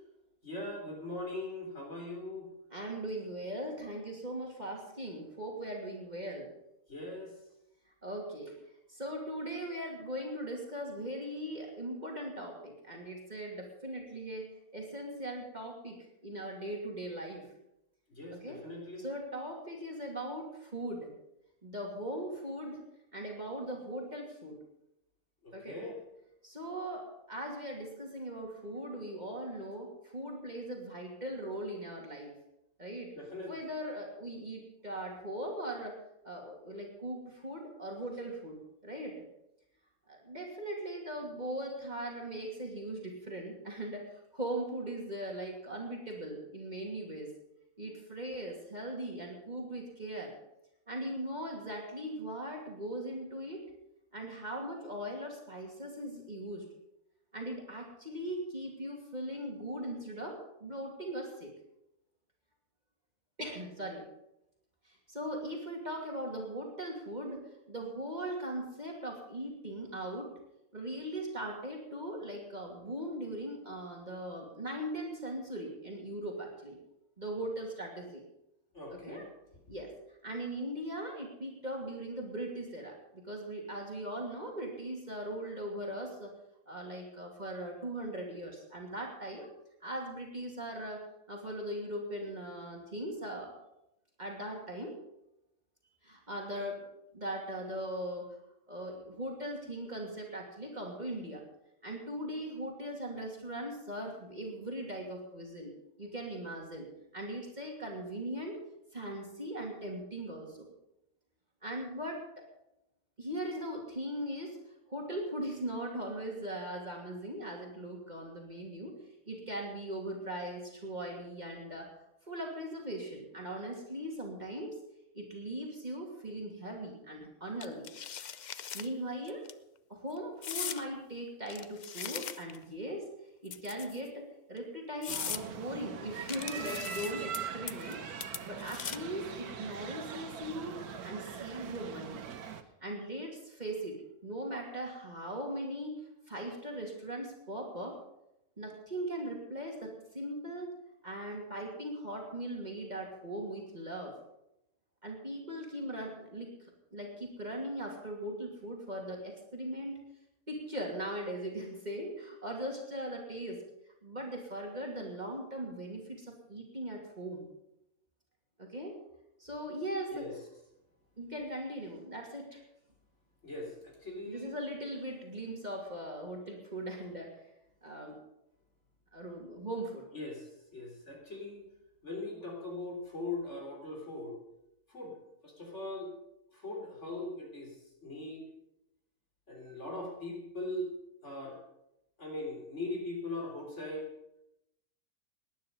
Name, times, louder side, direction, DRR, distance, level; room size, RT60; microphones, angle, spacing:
voice 1, 0.4-2.5 6.9-7.3 18.1-19.1 25.4-26.0 33.2-33.7 78.7-79.3 170.1-170.3 173.4-174.5 180.1-181.6 182.0-184.4 184.9-185.2 185.4-186.1 186.5-187.7 188.0-188.4 189.5-190.9 191.2-191.6 192.2-194.1, left 2 dB, 50° left, 0 dB, 4.0 m, -40 dB
voice 2, 2.7-6.5 8.0-8.5 8.9-17.5 18.3-18.6 19.0-21.1 21.6-22.8 23.1-24.6 25.5-25.8 26.4-32.3 32.8-33.1 33.5-36.0 36.2-38.6 38.8-39.2 40.1-47.3 47.8-50.3 50.9-53.6 54.1-56.7 57.3-61.5 63.4-64.0 64.8-70.3 70.7-76.8 77.2-78.2 78.9-79.2 79.7-79.9 80.2-86.3 86.7-89.5 89.8-93.5 94.2-95.0 96.0-96.8 97.1-98.3 98.7-101.4 101.8-105.7 106.0-106.9 107.1-108.6 108.9-110.7 111.6-112.4 113.2-114.6 114.9-118.9 119.3-121.9 122.3-124.7 125.1-127.9 128.7-129.4 129.9-133.1 133.4-138.0 138.4-140.8 141.0-142.2 142.8-146.0 146.3-148.0 148.6-150.7 151.0-154.2 155.0-156.5 156.9-160.0 160.5-163.6 164.0-167.5 168.6-168.9 169.4-170.3 171.2-172.6 174.2-177.3 177.8-178.2 179.1-180.1, right 1 dB, 30° right, 0 dB, 2.8 m, -39 dB
sound 1, 127.6-128.9 129.3-129.5 130.4-130.8 131.5-132.6 133.5-134.1 134.6-134.7 135.0-135.4 136.3-137.4 137.7-138.0 138.2-139.1, left 8 dB, 85° left, 0.4 m, -39 dB
sound 2, 135.1-142.6, right 7 dB, 75° right, 1.5 m, -42 dB
18.5 x 10.5 x 5.4 m, 0.84 s
omnidirectional pair, 1.6 m